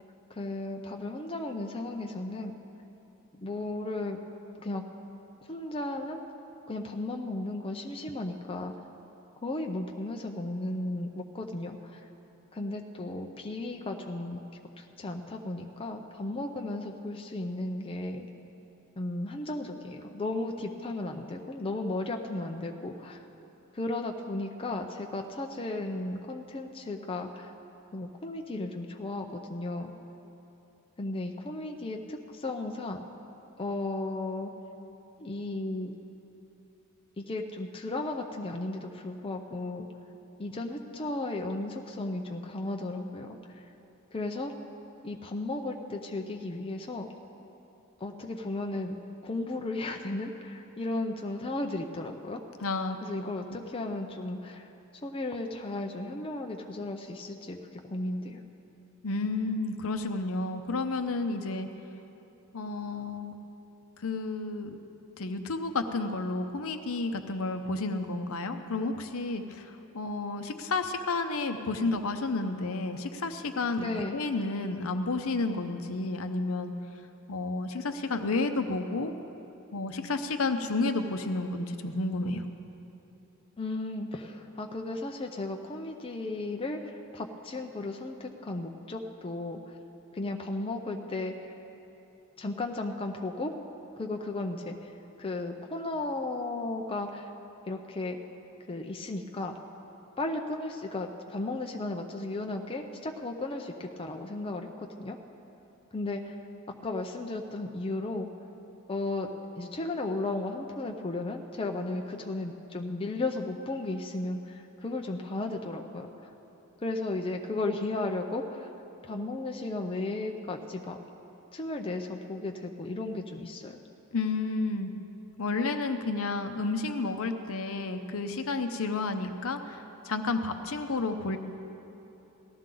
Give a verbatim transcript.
그 밥을 혼자 먹는 상황에서는 뭐를 그냥 혼자는 그냥 밥만 먹는 건 심심하니까 거의 뭘 보면서 먹는 먹거든요. 근데 또 비위가 좀 이렇게 막 좋지 않다 보니까 밥 먹으면서 볼 수 있는 게 음 한정적이에요. 너무 딥하면 안 되고 너무 머리 아프면 안 되고 그러다 보니까 제가 찾은 콘텐츠가 그 코미디를 좀 좋아하거든요. 근데 이 코미디의 특성상 어 이 이게 좀 드라마 같은 게 아닌데도 불구하고 이전 회차의 연속성이 좀 강하더라고요. 그래서 이 밥 먹을 때 즐기기 위해서 어떻게 보면은 공부를 해야 되는 이런 좀 상황들이 있더라고요. 아. 그래서 이걸 어떻게 하면 좀 소비를 잘 좀 현명하게 조절할 수 있을지 그게 고민돼요. 음 그러시군요. 그러면은 이제 어 그 이제 유튜브 같은 걸로 코미디 같은 걸 보시는 건가요? 그럼 혹시 어 식사 시간에 보신다고 하셨는데 식사 시간 네. 외에는 안 보시는 건지 아니면 어 식사 시간 외에도 보고 어 식사 시간 중에도 보시는 건지 좀 궁금해요. 음. 아 그게 사실 제가 코미디를 밥 친구로 선택한 목적도 그냥 밥 먹을 때 잠깐 잠깐 보고 그리고 그건 이제 그 코너가 이렇게 그 있으니까 빨리 끊을 수 그러니까 밥 먹는 시간에 맞춰서 유연하게 시작하고 끊을 수 있겠다라고 생각을 했거든요. 근데 아까 말씀드렸던 이유로 어 이제 최근에 올라온 거 한 편을 보려면 제가 만약에 그전에 좀 밀려서 못 본 게 있으면 그걸 좀 봐야 되더라고요. 그래서 이제 그걸 이해하려고 밥 먹는 시간 외에까지 막 틈을 내서 보게 되고 이런 게 좀 있어요. 음. 원래는 그냥 음식 먹을 때 그 시간이 지루하니까 잠깐 밥 친구로 볼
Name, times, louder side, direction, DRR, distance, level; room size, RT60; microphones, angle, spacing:
voice 1, 0.3-2.6 3.3-4.2 4.6-4.8 5.5-6.2 6.7-8.7 9.4-12.1 12.5-14.4 14.8-18.3 19.0-23.2 23.7-27.5 27.9-29.9 31.0-33.1 33.6-34.5 35.2-35.9 37.2-39.9 40.4-43.6 44.1-44.5 45.0-47.1 48.0-48.9 49.2-52.4 53.0-54.7 55.0-58.4 73.8-74.2 83.6-89.6 90.1-91.3 92.4-93.5 94.0-94.9 95.2-97.3 97.7-98.2 98.7-99.6 100.2-105.2 105.9-106.4 106.8-108.3 108.9-109.3 109.6-116.1 116.8-118.7 119.1-121.0 121.5-123.8, left 2 dB, 25° left, 3 dB, 0.5 m, -35 dB
voice 2, 52.6-53.0 59.0-61.7 62.5-63.3 64.0-64.8 65.2-76.7 77.3-79.1 79.7-82.5 124.1-124.9 125.4-129.8 130.0-131.4, left 3 dB, 65° left, 7 dB, 0.7 m, -31 dB
17.5 x 12.5 x 3.8 m, 3.0 s
head